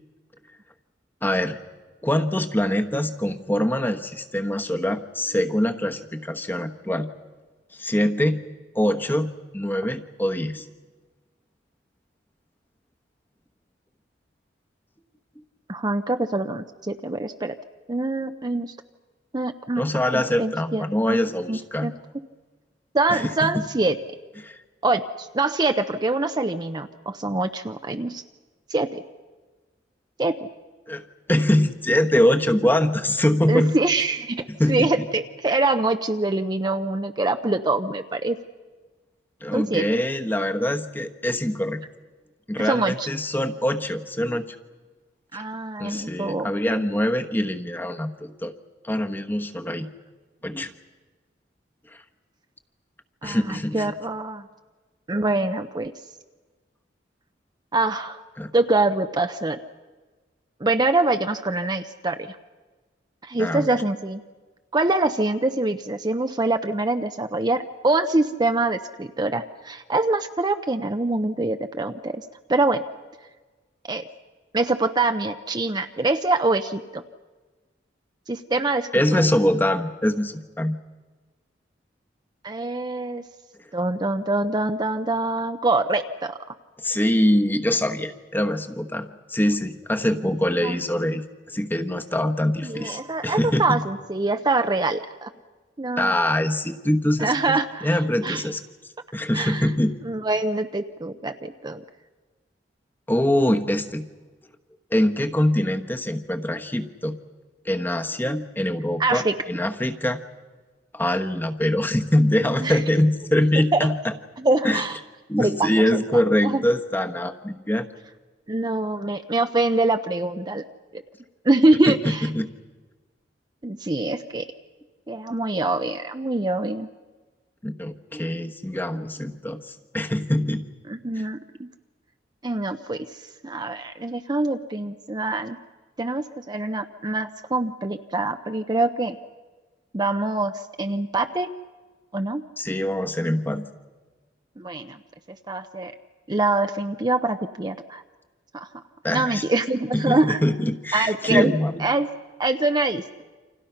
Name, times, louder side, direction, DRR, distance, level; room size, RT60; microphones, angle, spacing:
voice 1, 1.2-1.6 2.0-7.1 7.8-8.5 8.7-10.7 19.8-21.9 23.1-23.2 23.5-23.6 24.4-24.6 30.9-33.7 34.6-35.0 39.4-41.8 42.5-44.6 45.3-45.4 45.8-48.5 48.8-49.9 50.4-50.7 53.2-53.9 58.4-58.5 63.4-63.7 78.9-80.8 86.8-93.8 96.0-97.5 97.8-98.6 99.1-100.0 103.1-104.1 104.9-107.2 107.6-110.2 110.9-114.1 114.6-114.8 115.3-117.8 121.9-122.5 127.6-130.6 142.6-143.7 149.0-149.4 149.9-151.9, left 1 dB, 10° left, 6 dB, 1.1 m, -23 dB
voice 2, 15.7-17.6 17.9-18.8 19.3-21.2 21.5-21.9 22.9-24.0 24.8-28.2 28.7-29.0 30.2-30.5 33.5-38.4 39.5-39.9 42.6-43.1 45.3-46.9 53.2-54.5 55.1-55.9 57.7-58.2 58.5-59.6 60.6-62.4 63.2-64.2 64.7-72.8 73.9-74.0 74.5-77.0 78.3-79.2 82.4-83.3 83.7-86.5 90.1-90.3 90.6-90.8 92.6-95.3 95.8-96.1 97.2-98.5 99.3-99.6 100.0-101.8 109.0-109.4 112.6-112.8 113.7-113.9 114.4-115.0 115.4-116.0 116.4-116.6 118.5-120.6 120.9-121.0 121.4-122.3 123.6-124.4 125.1-126.9 130.9-131.7 132.4-135.6 136.0-139.2 139.9-141.5 142.1-142.4 144.6-145.0 145.5-145.9 146.3-148.0 148.5-148.7 149.1-150.4 150.9-151.5 151.8-152.1 152.4-153.2, right 2 dB, 25° right, 8 dB, 0.7 m, -24 dB
29.0 x 26.5 x 5.7 m, 1.3 s
head